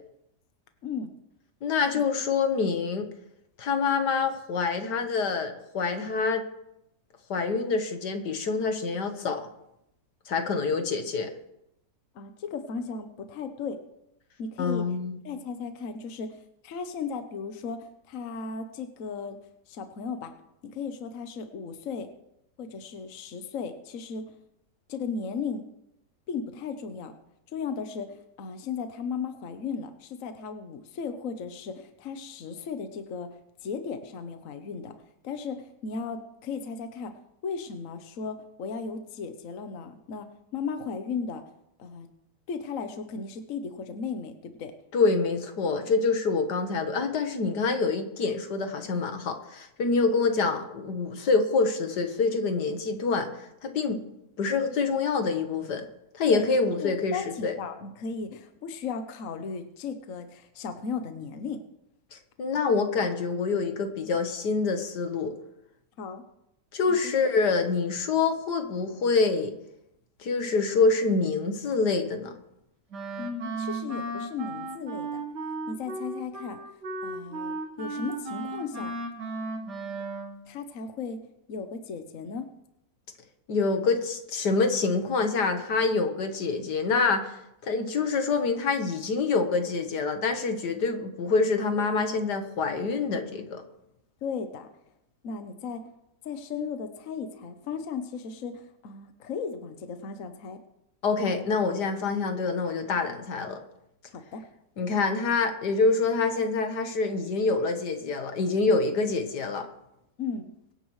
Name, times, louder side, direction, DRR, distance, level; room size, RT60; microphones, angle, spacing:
voice 1, 0.8-1.1 10.8-10.9 12.1-13.8 14.4-14.9 15.2-19.4 19.7-20.3 20.6-22.1 22.6-24.2 24.9-25.6 26.3-27.1 27.5-33.3 33.6-34.9 35.2-37.1 37.4-41.4 41.8-42.1 42.5-44.7 56.3-56.4 56.8-61.6 66.0-66.2 66.9-67.1 73.2-75.2 75.7-76.6 77.0-78.9 80.5-81.2 81.5-82.5 94.2-94.7 95.2-95.9 96.2-100.6 104.1-104.4 110.2-110.5, left 5 dB, 55° left, 7 dB, 1.3 m, -36 dB
voice 2, 1.6-3.1 3.6-6.5 7.3-9.4 10.3-11.3 14.6-15.1 44.9-53.3 53.6-54.0 54.4-55.9 56.1-57.6 62.1-65.3 66.7-69.5 70.2-72.3 83.5-87.4 87.6-93.6 101.0-103.6 104.8-109.7, left 4 dB, 75° left, 6 dB, 1.9 m, -26 dB
Wind instrument woodwind instrument, 72.9-80.4, right 2 dB, 75° right, 2.4 m, -35 dB
24.0 x 9.8 x 3.2 m, 0.83 s
omnidirectional pair, 1.8 m